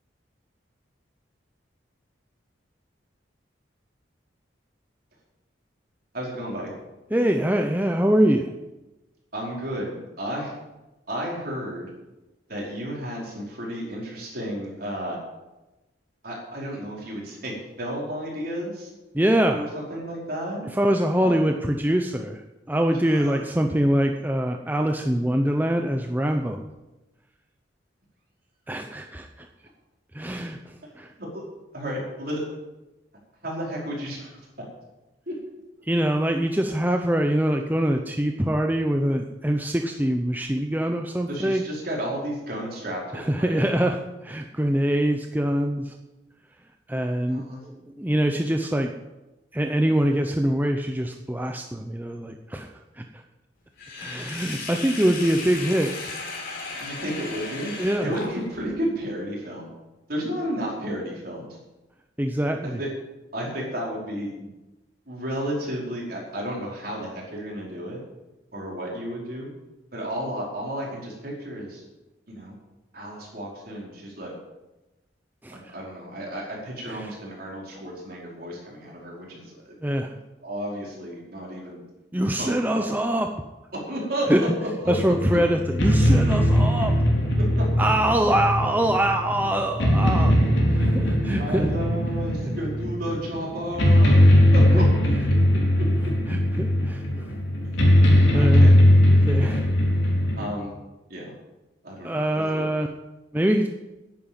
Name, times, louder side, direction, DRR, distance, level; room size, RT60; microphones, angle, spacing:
voice 1, 6.1-6.7 9.3-10.6 11.1-11.9 12.5-15.2 16.2-18.9 19.5-20.7 21.2-21.4 23.0-23.5 30.8-30.9 31.2-31.4 31.7-32.4 33.4-34.7 35.3-35.4 41.3-43.6 47.3-47.6 56.8-59.7 60.1-61.6 62.6-62.9 63.3-64.5 65.1-68.0 68.5-69.5 69.9-71.8 72.3-72.6 72.9-74.3 75.5-79.6 80.4-81.8 82.2-82.9 83.7-84.9 85.3-85.4 87.4-87.7 90.0-90.2 91.3-94.2 94.5-94.9 95.8-95.9 98.1-98.7 99.2-99.6 100.4-100.7 101.1-101.3 101.8-102.6, equal, 50° right, -3 dB, 4.8 m, -32 dB
voice 2, 7.1-8.5 19.1-19.6 20.8-22.4 22.7-26.6 28.7-29.5 30.1-31.1 35.9-41.6 43.1-44.0 44.2-45.9 46.9-48.9 49.5-52.7 53.0-53.1 54.0-56.1 57.8-58.2 62.2-62.8 75.4-75.7 76.9-77.0 79.8-80.1 82.1-83.3 84.3-84.4 84.9-86.9 87.8-90.3 90.7-91.7 94.7-94.8 96.3-97.0 98.3-98.7 99.2-99.6 102.0-102.9 103.3-103.7, right 1 dB, 10° right, 4 dB, 0.7 m, -24 dB
Sink (filling or washing), 53.8-58.7, left 3 dB, 50° left, 4.1 m, -35 dB
sound 1, 84.8-100.5, left 1 dB, 80° left, 3.7 m, -20 dB
10.5 x 9.2 x 9.0 m, 1.0 s
head